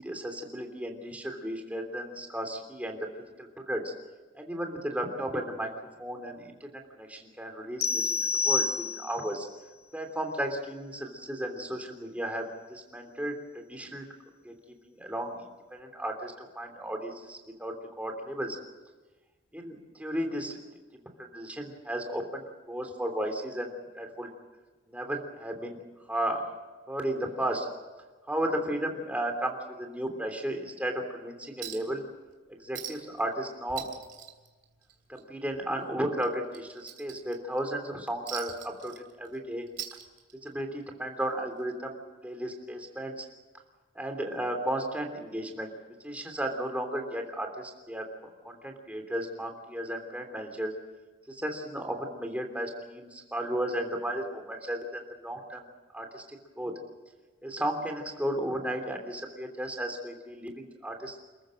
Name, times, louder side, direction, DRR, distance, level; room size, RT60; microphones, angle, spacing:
voice 1, 0.0-3.1 3.4-3.8 4.3-5.7 6.0-8.1 8.4-9.5 9.9-12.4 12.7-14.1 14.4-18.6 19.5-20.6 21.2-24.3 24.9-25.8 26.1-26.5 26.9-27.7 28.3-32.0 32.6-33.8 35.1-39.6 40.4-43.3 43.9-45.7 46.0-50.7 51.3-55.7 55.9-56.7 57.4-61.2, right 1 dB, 5° right, 3 dB, 3.2 m, -34 dB
sound 1, 7.8-9.3, left 5 dB, 55° left, 1.3 m, -28 dB
Chink clink, 31.6-32.0 32.3-32.4 32.7-33.2 33.5-35.2 35.5-35.7 36.2-37.6 38.3-39.4 39.7-40.6 41.7-41.8, right 10 dB, 45° right, 3.0 m, -42 dB
28.5 x 14.5 x 7.7 m, 1.3 s
head